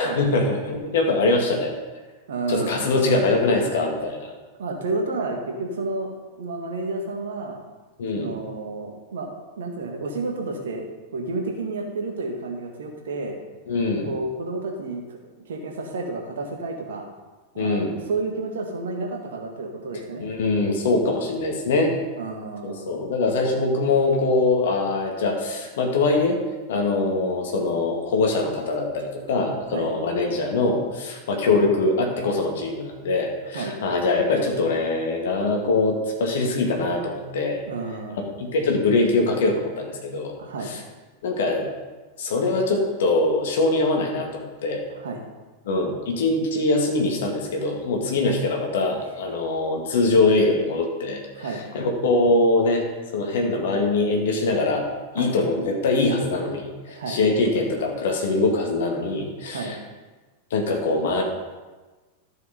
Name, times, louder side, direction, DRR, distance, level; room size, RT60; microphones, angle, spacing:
voice 1, 0.0-1.8 2.5-4.3 8.0-8.3 13.7-14.1 17.6-18.0 20.2-21.9 22.6-26.4 26.7-37.6 38.4-40.3 40.6-40.8 41.2-41.7 42.2-44.8 45.6-52.9 53.1-54.9 55.1-59.8 60.5-61.2, left 3 dB, 60° left, 1 dB, 2.3 m, -23 dB
voice 2, 2.3-2.9 4.6-6.1 6.3-7.6 8.1-9.3 9.6-10.9 11.1-13.4 14.0-15.2 15.5-17.1 17.5-20.2 22.2-22.9 29.7-29.9 33.5-33.7 37.7-38.2 40.4-40.7 45.0-45.2 51.3-51.6 55.1-55.3 56.9-57.2 59.5-59.8, right 3 dB, 60° right, 2 dB, 2.0 m, -31 dB
12.5 x 6.8 x 5.3 m, 1.3 s
figure-of-eight pair, 90°, 0 cm